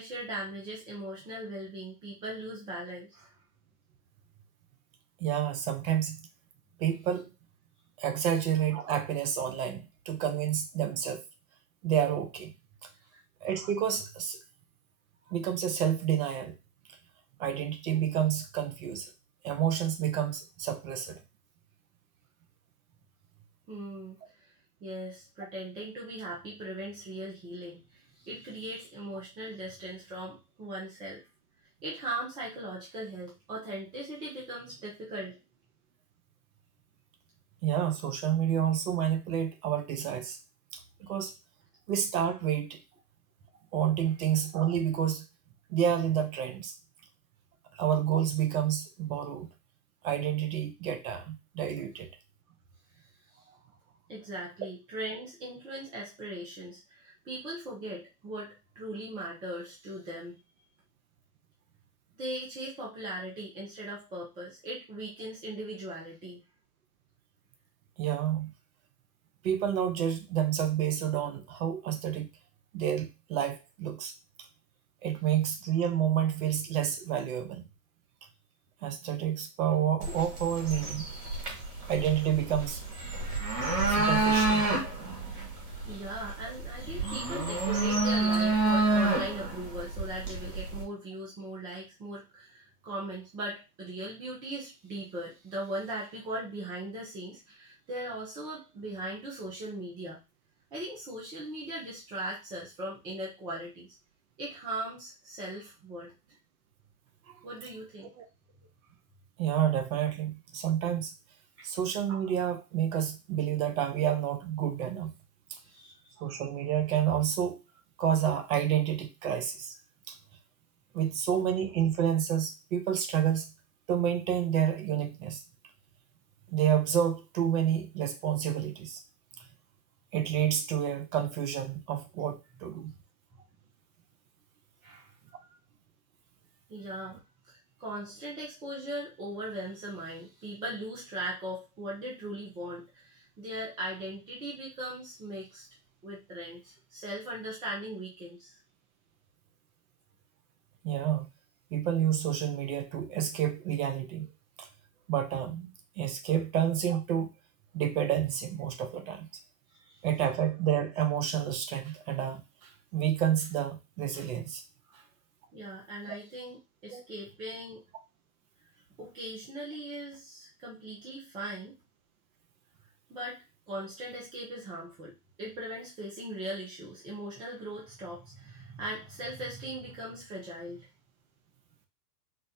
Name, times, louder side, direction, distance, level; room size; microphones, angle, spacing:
voice 1, 0.0-3.3 23.7-24.5 24.8-31.2 31.8-35.4 54.1-60.4 62.1-66.4 85.9-100.2 100.7-104.0 104.4-106.1 107.4-108.1 111.6-111.7 115.6-115.9 134.8-135.5 136.7-137.2 137.8-145.7 146.0-148.6 159.8-160.0 164.9-165.0 165.5-167.8 169.0-171.7 173.1-180.9, right 1 dB, 10° right, 0.3 m, -39 dB
voice 2, 5.2-6.2 6.8-7.3 8.0-11.2 11.8-12.5 13.4-14.4 15.3-16.5 17.4-19.1 19.4-21.2 37.6-40.4 40.7-41.3 41.9-42.8 43.7-45.2 45.7-46.7 47.7-49.5 50.0-52.1 68.0-68.5 69.4-72.3 72.7-74.1 75.0-77.6 78.8-81.1 81.5-81.6 81.9-82.8 83.9-84.6 108.2-108.3 109.4-111.1 111.6-115.1 115.5-115.6 116.2-117.6 118.0-119.7 120.1-120.2 120.9-123.5 123.9-125.4 126.5-129.0 130.1-132.9 150.8-151.3 151.7-154.3 154.6-154.7 155.1-155.7 156.0-157.3 157.7-159.3 160.0-164.6 166.1-166.2 166.9-167.0, right 10 dB, 60° right, 0.8 m, -29 dB
sound 1, 80.0-90.8, right 3 dB, 75° right, 1.6 m, -29 dB
4.1 x 2.1 x 2.7 m
hypercardioid pair, 105°, 48 cm